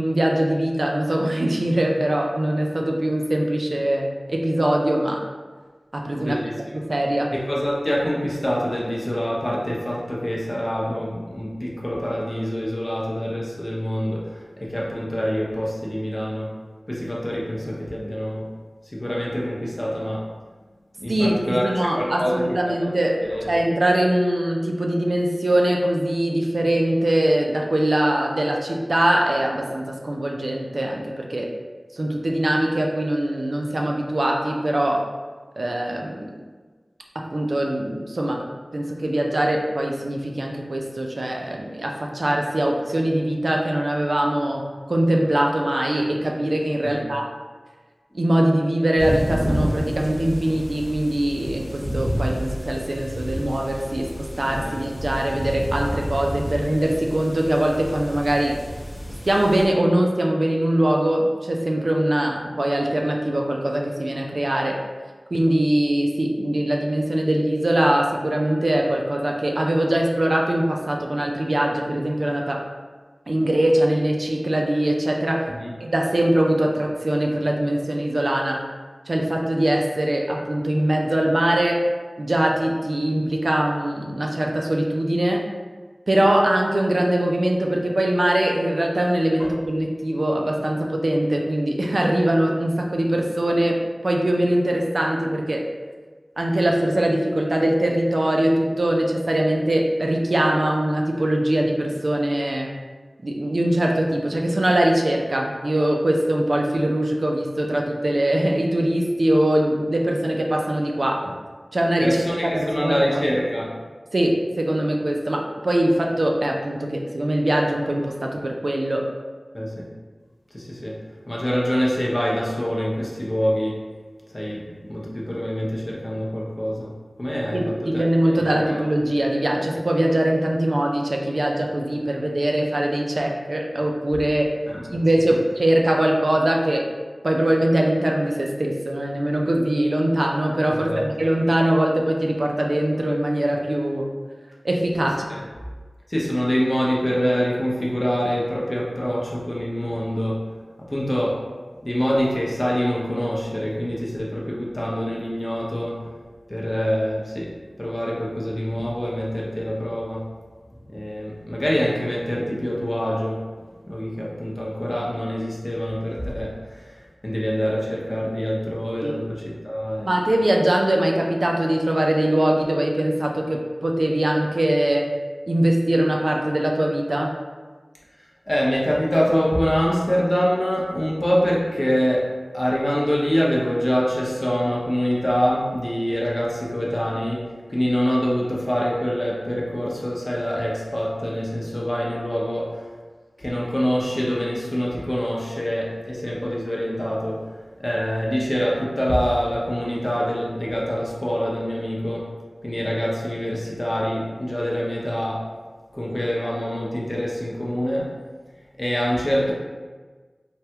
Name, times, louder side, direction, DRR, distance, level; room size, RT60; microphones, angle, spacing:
voice 1, 0.0-5.2 5.9-6.4 6.7-7.3 21.1-23.2 23.5-31.5 31.9-35.1 35.6-36.3 37.1-38.5 38.7-47.3 48.1-58.6 59.2-64.8 65.3-72.6 73.3-75.4 75.8-78.6 79.1-81.8 82.2-85.5 86.1-95.7 96.4-102.7 103.2-111.3 111.7-112.2 112.5-113.2 114.1-119.1 127.5-134.6 134.9-136.9 137.2-144.1 144.6-145.3 169.0-169.2 170.0-175.1 175.5-177.3, right 1 dB, 70° right, 0 dB, 0.4 m, -22 dB
voice 2, 6.2-6.7 7.3-16.5 16.9-18.5 18.9-20.3 21.0-22.9 23.3-23.5 46.8-47.1 54.6-54.8 75.5-75.7 89.4-89.5 112.0-113.8 119.5-119.9 120.5-121.0 121.3-123.8 124.3-126.9 127.2-128.8 134.7-135.0 135.3-135.4 140.7-141.0 145.0-145.5 146.1-150.5 150.8-151.5 151.8-156.1 156.5-160.3 160.9-163.5 163.9-170.2 178.5-192.9 193.4-202.3 202.6-205.5 205.9-208.2 208.8-209.5, equal, 40° left, -4 dB, 0.7 m, -25 dB
sound 1, 49.0-59.7, equal, 85° left, 0.8 m, -30 dB
3.3 x 2.2 x 2.8 m, 1.4 s
wide cardioid pair, 40°, 0 cm